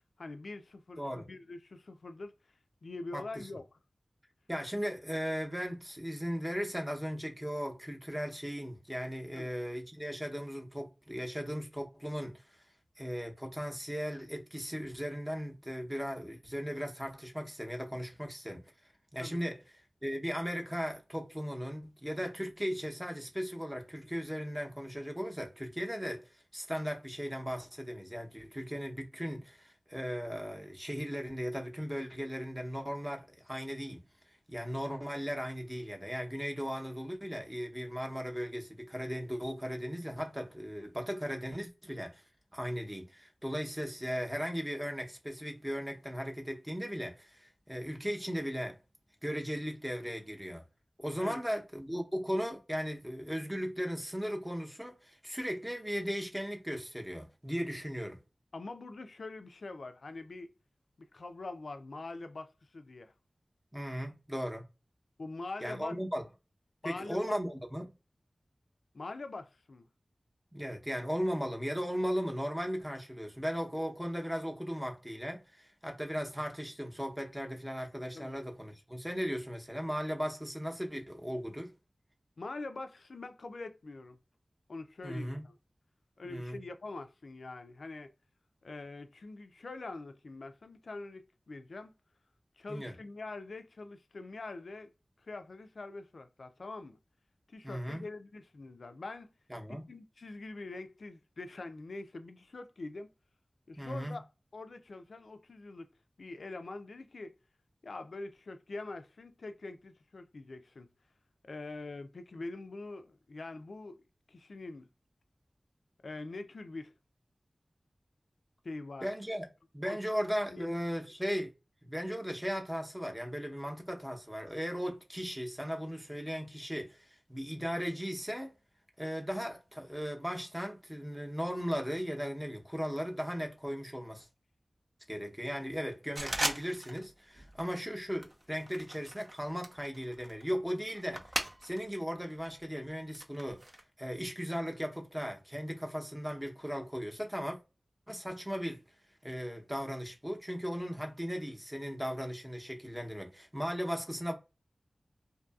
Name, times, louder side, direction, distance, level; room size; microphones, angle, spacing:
voice 1, 0.2-2.3 2.8-3.8 9.3-9.5 19.2-19.4 51.2-51.4 58.5-60.5 61.1-63.1 65.2-66.0 66.8-67.4 68.9-69.9 78.1-78.3 82.4-84.2 84.7-85.5 86.2-88.1 88.6-91.9 92.6-94.9 95.2-97.0 97.5-99.3 99.7-103.1 103.7-104.3 104.5-105.9 106.2-107.4 107.8-110.9 111.4-114.0 114.3-114.9 116.0-116.9 118.6-119.1 119.8-120.0 120.5-120.7, left 3 dB, 85° left, 0.3 m, -44 dB
voice 2, 4.5-12.3 13.0-18.6 19.1-19.6 20.0-34.0 34.5-42.2 42.5-48.8 49.2-50.6 51.0-58.2 63.7-64.6 65.6-66.2 66.8-67.9 70.5-81.7 85.0-85.4 86.3-86.6 92.7-92.9 97.6-98.0 99.5-99.9 103.8-104.2 119.0-119.5 119.7-121.5 121.8-128.5 129.0-134.3 135.1-143.7 144.0-147.6 148.1-148.8 149.2-154.3, equal, 10° right, 0.7 m, -37 dB
sound 1, 136.2-137.1 137.3-137.7 138.2-142.0 142.3-143.8, right 1 dB, 45° right, 0.6 m, -38 dB
2.6 x 2.5 x 2.3 m
wide cardioid pair, 45°, 0 cm